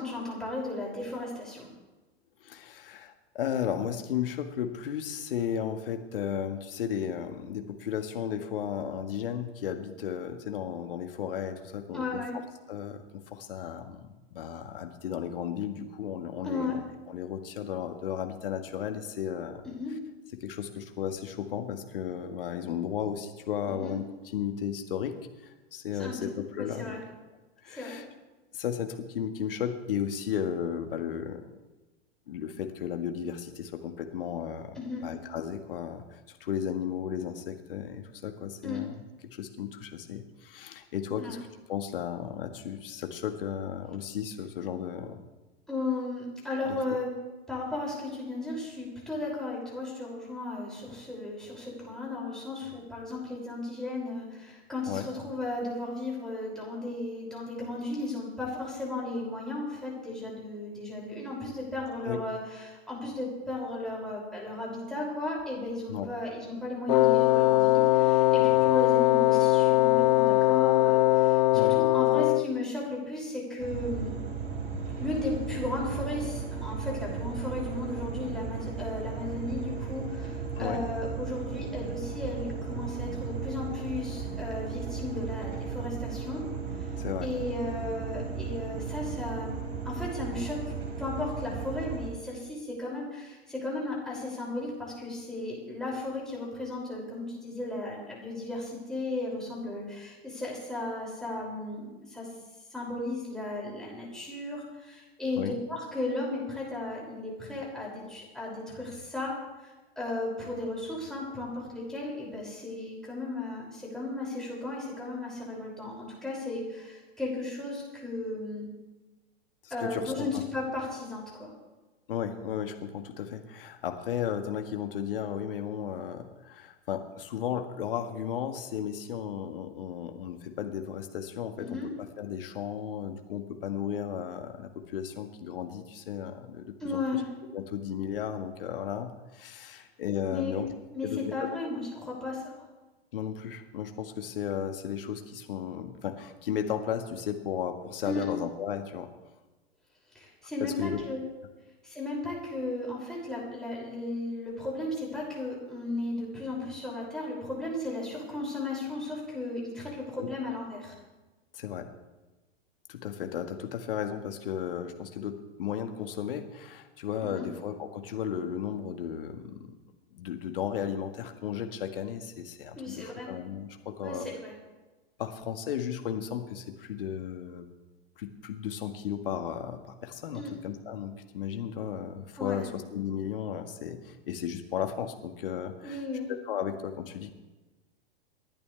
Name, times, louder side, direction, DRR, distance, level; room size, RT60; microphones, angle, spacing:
voice 1, 0.0-1.7 11.9-12.4 16.4-16.8 19.6-20.0 23.7-23.9 25.9-26.3 26.6-27.0 27.7-28.0 34.7-35.1 38.6-38.8 41.2-41.4 45.7-47.2 47.5-74.1 75.0-86.4 87.2-90.6 91.0-102.3 102.7-109.4 109.6-118.7 119.7-121.5 131.6-131.9 136.8-137.3 139.7-139.8 140.3-140.6 140.9-142.5 148.0-148.3 150.1-151.2 151.8-160.9 167.3-167.5 172.7-173.3 174.0-174.5 180.3-180.5 182.4-182.7 185.8-186.3, left 2 dB, ahead, -5 dB, 6.3 m, -35 dB
voice 2, 2.4-12.2 12.7-13.0 13.3-19.6 20.3-24.0 24.3-25.2 25.7-26.9 27.6-28.0 28.5-31.4 32.3-39.0 39.3-41.4 41.7-45.2 54.9-55.1 62.1-62.2 65.9-66.1 71.5-71.8 80.6-80.8 87.0-87.3 105.4-105.5 119.6-120.4 122.1-137.0 137.5-140.7 141.0-141.3 143.1-149.1 150.6-151.0 160.2-160.3 161.5-161.9 162.9-169.7 170.1-174.3 175.2-177.7 178.2-186.0 186.5-187.3, left 9 dB, 60° left, 5 dB, 1.8 m, -34 dB
Wind instrument woodwind instrument, 66.9-72.6, left 17 dB, 40° left, 0.4 m, -21 dB
sound 1, 73.6-92.1, right 5 dB, 50° right, 4.3 m, -35 dB
29.0 x 11.0 x 3.4 m, 1.2 s
figure-of-eight pair, 95°, 32 cm